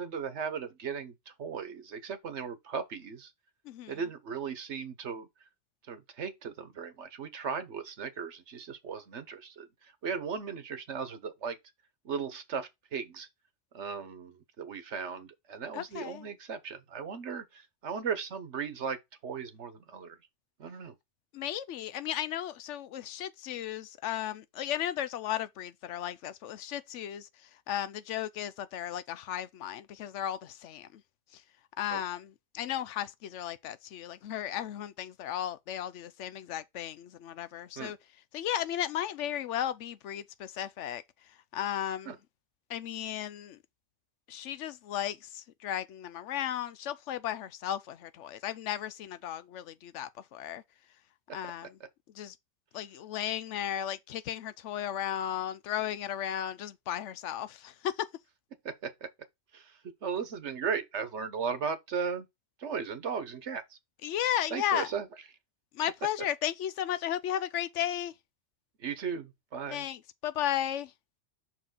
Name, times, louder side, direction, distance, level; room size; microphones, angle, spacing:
voice 1, 0.0-3.3 3.9-5.3 5.9-11.6 12.0-13.3 13.7-19.0 19.2-20.2 20.6-21.0 31.9-32.0 37.8-37.9 42.1-42.2 58.6-58.9 59.5-62.3 62.6-63.8 64.5-65.1 68.8-69.8, right 6 dB, 70° right, 1.3 m, -37 dB
voice 2, 3.6-4.0 15.7-16.3 21.3-31.0 31.3-31.4 31.8-38.0 38.3-42.1 42.7-43.6 44.3-50.6 51.3-51.8 52.1-52.3 52.7-58.1 64.0-64.9 65.7-68.1 69.7-70.9, left 11 dB, 80° left, 0.9 m, -35 dB
5.9 x 4.6 x 3.8 m
omnidirectional pair, 1.2 m